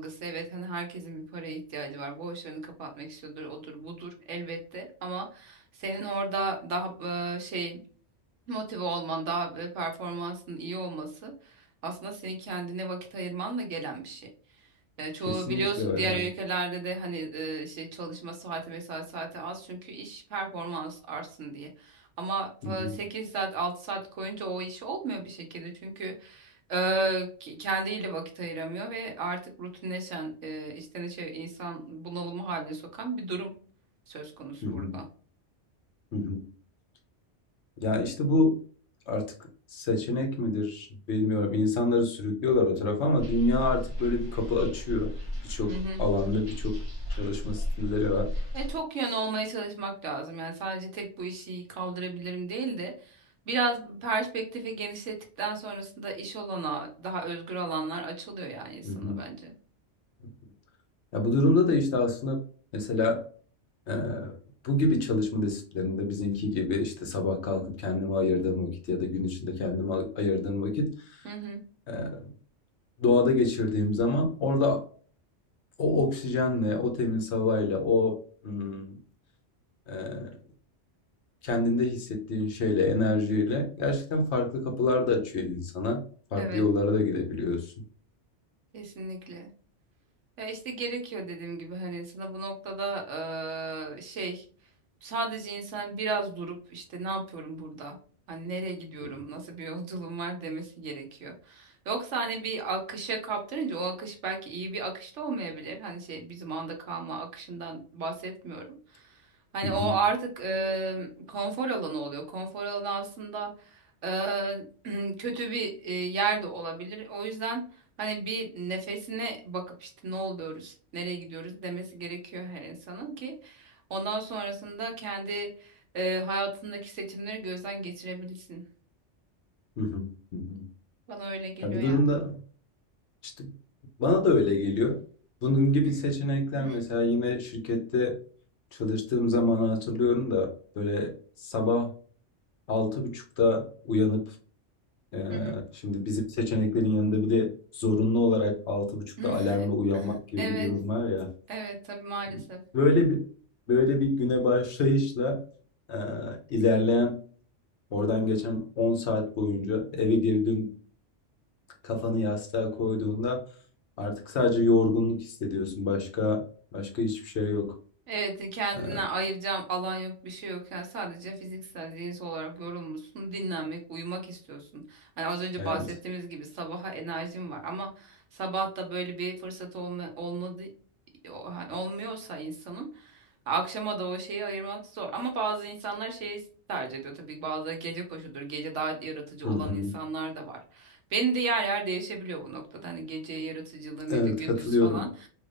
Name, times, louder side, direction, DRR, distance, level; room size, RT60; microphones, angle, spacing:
voice 1, 0.0-7.8 8.5-14.2 15.0-33.5 34.1-35.1 45.7-46.0 48.5-59.5 71.2-71.6 86.4-86.6 88.7-89.5 90.4-94.4 95.0-98.0 98.3-108.7 108.9-109.2 109.5-117.6 118.0-128.6 131.1-132.1 135.8-136.0 136.6-136.8 145.3-145.6 149.2-149.7 149.9-150.0 150.4-150.7 151.5-152.6 168.1-180.7 181.2-186.4 186.7-195.1, right 3 dB, 85° right, 4 dB, 1.2 m, -34 dB
voice 2, 15.3-16.2 22.6-22.9 34.6-35.0 36.1-36.5 37.8-38.6 39.1-39.3 39.7-45.1 45.4-46.8 47.2-48.3 58.8-59.2 61.1-62.4 62.7-63.2 63.9-64.3 64.6-71.2 71.9-72.3 73.0-74.8 75.8-78.2 78.4-78.9 79.9-80.3 81.4-86.0 86.3-87.7 109.6-109.9 129.8-130.7 131.6-132.4 133.2-133.5 134.0-135.0 135.4-138.2 138.7-141.1 141.4-141.9 142.7-144.3 145.1-151.3 152.7-153.2 153.7-155.4 155.9-157.2 157.9-160.7 161.8-163.4 164.0-166.4 166.7-167.7 168.8-169.0 175.6-175.9 189.4-189.9 194.1-195.1, left 2 dB, 70° left, 4 dB, 1.1 m, -27 dB
sound 1, 43.2-48.8, left 1 dB, 45° right, 1.3 m, -34 dB
3.3 x 3.1 x 2.5 m, 0.42 s
omnidirectional pair, 1.2 m